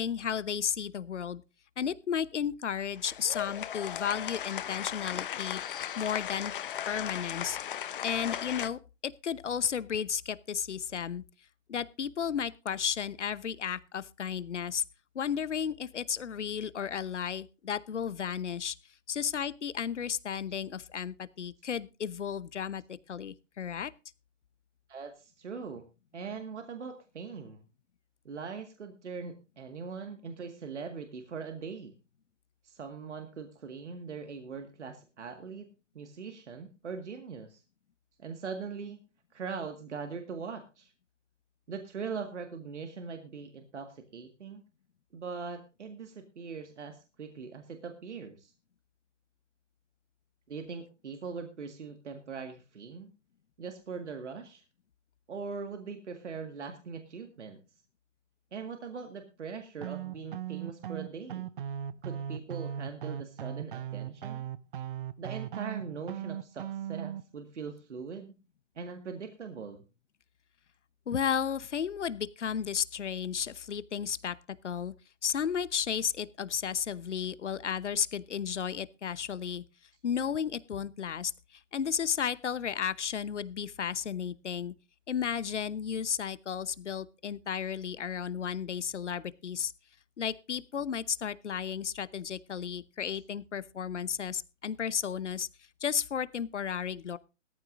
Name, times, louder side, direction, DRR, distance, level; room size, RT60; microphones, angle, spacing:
voice 1, 0.0-1.4 1.8-5.6 5.9-6.5 6.9-7.6 8.0-11.2 11.7-14.8 15.1-18.7 19.1-23.9 71.1-74.4 74.6-74.9 75.2-79.6 80.0-84.7 85.1-89.7 90.2-95.5 95.8-97.2, left 8 dB, 70° left, 18 dB, 1.0 m, -33 dB
sound 1, 3.0-8.7, left 10 dB, 45° left, 0.9 m, -36 dB
voice 2, 24.9-25.8 26.1-27.7 28.3-31.9 32.6-35.7 35.9-37.6 38.2-39.0 39.3-40.9 41.7-44.6 45.1-48.5 50.5-53.1 53.6-54.6 55.3-57.6 58.5-61.5 62.0-64.5 65.2-68.3 68.8-69.9, right 5 dB, 65° right, 5 dB, 1.9 m, -41 dB
sound 2, 59.8-67.2, right 9 dB, 45° right, 0.6 m, -38 dB
18.0 x 13.5 x 2.6 m, 0.29 s
figure-of-eight pair, 130°, 37 cm